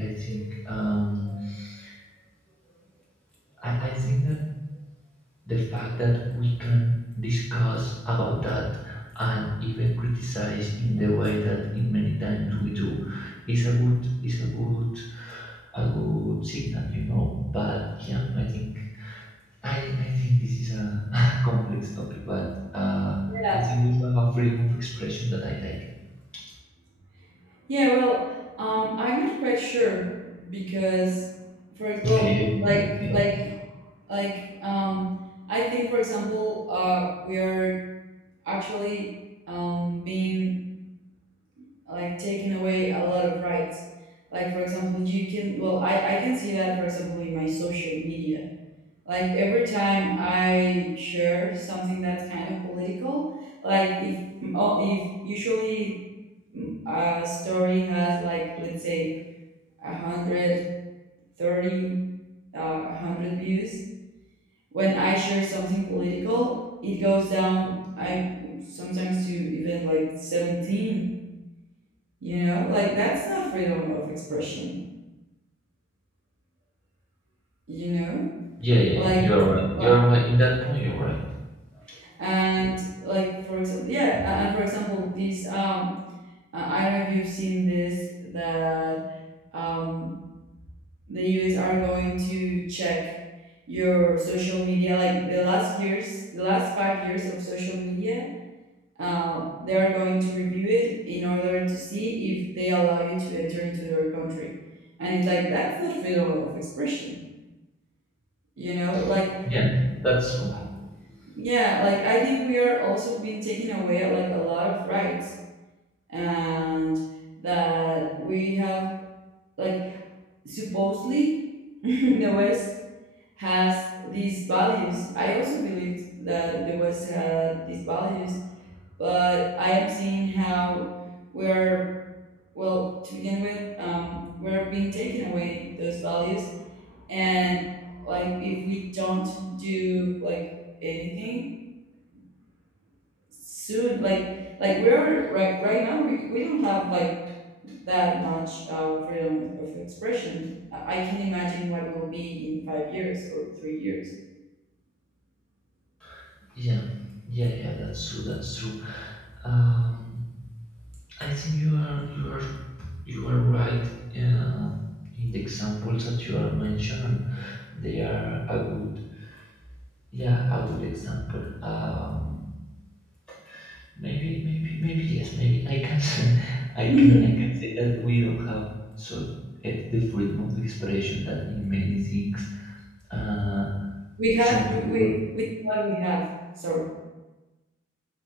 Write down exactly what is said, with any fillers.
I think um, I, I think that the fact that we can discuss about that and even criticize in the way that in many times we do is a good is a good a good signal, you know. But yeah, I think I, I think this is a complex topic, but uh, I Yeah. think we have a freedom of expression that I like. Yeah, well, um, I'm not quite sure because, for well, like Okay. like like um, I think, for example, uh, we are actually um, being like taking away a lot of rights. Like, for example, you can, well, I I can see that, for example, in my social media. Like every time I share something that's kind of political, like if oh, if usually mm, a story has, like, let's say a hundred thirty, uh, a hundred views. When I share something political, it goes down. I sometimes to even like seventeen. You know, like that's not freedom of expression. You know, Yeah, yeah, like you're right. You're like right. In that point, you're right. and like for example, yeah, a- and for example, these um, I I don't know if you've seen this that um the U S are going to check your social media, like the last years, the last five years of social media. Uh, they are going to review it in order to see if they allow you to enter into their country. And it's like, that's not freedom of expression. You know, like, Yeah, that's true. yeah, like I think we are also being taken away like a lot of rights, and that we have, like, supposedly the West has these values. I also believed that the West had these values, but I am seeing how we're, well, to begin with, um, we're being taken away those values, and like if we don't do like anything soon, like like we're right right now, we, we don't have like that much uh, freedom of expression. I I can imagine what will be in five years or three years. Yeah, yeah, yeah. That's true. That's true. Um, I think you are you are you are right uh, in the examples that you are mentioning. They are a good, yeah, a good example. Um, maybe maybe maybe yes, maybe I can I can I can say that we don't have so at the freedom of expression that in many things uh, we have some we, people. we we what we have. Sorry.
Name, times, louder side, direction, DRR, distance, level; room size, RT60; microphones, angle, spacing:
voice 1, 0.0-2.1 2.7-2.8 3.6-4.5 5.4-19.3 19.6-25.9 26.3-26.5 32.0-33.2 78.6-81.2 81.9-82.2 108.9-109.1 109.4-111.3 156.0-156.2 156.5-157.0 157.3-160.2 161.1-162.5 162.8-164.8 165.1-169.4 170.1-172.5 173.3-177.3 177.6-178.7 179.0-179.3 179.6-182.8 183.1-183.9 184.4-184.6 185.0-185.2, equal, 5° left, -8 dB, 0.9 m, -26 dB
voice 2, 27.7-30.1 30.4-31.3 31.7-32.3 32.6-32.8 33.1-33.4 34.1-35.0 35.5-37.8 38.4-39.1 39.5-40.6 41.9-43.7 44.3-48.5 49.1-53.3 53.6-55.9 56.5-59.1 59.8-60.6 61.4-62.0 62.5-63.8 64.7-71.1 72.2-74.8 77.7-78.3 79.0-79.2 79.8-79.9 81.9-85.9 86.5-89.0 89.5-90.2 91.1-93.1 93.7-98.3 99.0-104.5 105.0-107.2 108.6-109.5 111.4-115.3 116.1-117.0 117.4-118.9 119.6-120.0 120.4-121.4 121.8-122.7 123.4-128.4 129.0-130.9 131.3-131.9 132.5-136.6 137.1-140.4 140.8-141.5 143.5-147.3 147.6-154.0 176.9-177.3 184.2-186.3 186.6-186.8, right 1 dB, 75° right, -4 dB, 0.5 m, -26 dB
3.3 x 3.1 x 2.9 m, 1.1 s
head